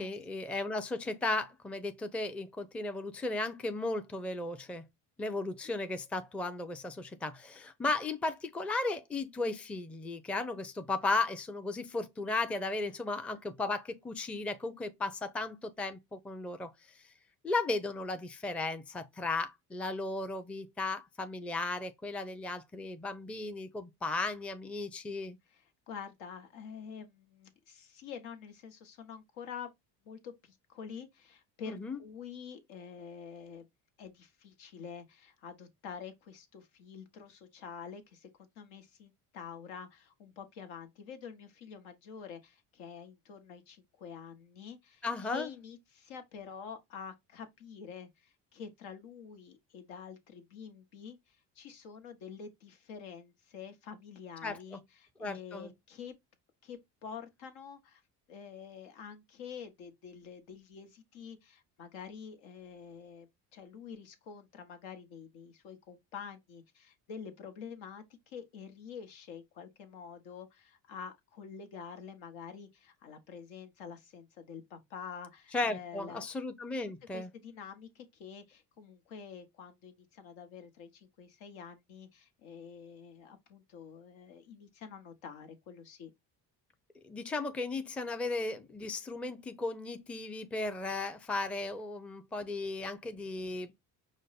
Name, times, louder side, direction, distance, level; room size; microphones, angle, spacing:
voice 1, 0.0-4.8 5.2-17.0 17.4-25.4 31.7-32.0 45.0-45.5 54.4-54.8 55.2-55.7 75.5-77.3 87.0-93.7, left 3 dB, 5° left, 0.4 m, -35 dB
voice 2, 25.9-29.7 30.0-33.7 34.0-56.1 56.6-58.0 58.3-76.3 77.1-86.1, left 6 dB, 75° left, 1.1 m, -47 dB
5.2 x 2.1 x 3.9 m
supercardioid pair, 70°, 47 cm